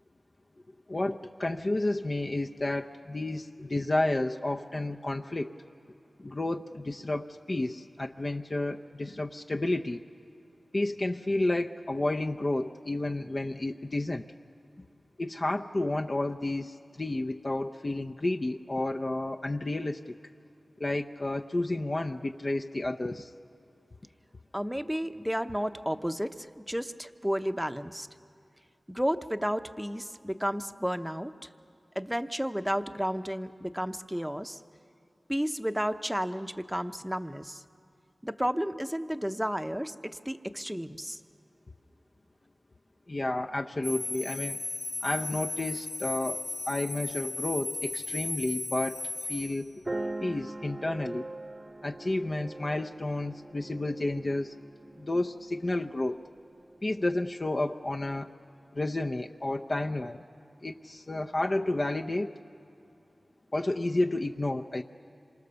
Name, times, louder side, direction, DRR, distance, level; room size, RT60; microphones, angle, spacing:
voice 1, 0.9-5.6 6.2-10.0 10.7-14.3 15.2-20.1 20.8-23.3 43.1-44.6 45.0-49.7 50.2-51.3 51.8-54.5 55.0-56.2 56.8-58.3 58.7-60.2 60.6-62.3 63.5-64.8, left 2 dB, 40° left, 3 dB, 0.7 m, -31 dB
voice 2, 24.5-28.1 28.9-31.5 32.0-34.6 35.3-37.6 38.2-41.2, equal, 5° right, 9 dB, 0.8 m, -32 dB
sound 1, 43.8-49.6, left 2 dB, 65° left, 3.2 m, -35 dB
sound 2, 49.8-57.5, right 2 dB, 35° right, 1.0 m, -42 dB
26.5 x 25.0 x 6.9 m, 2.6 s
wide cardioid pair, 65°, 0 cm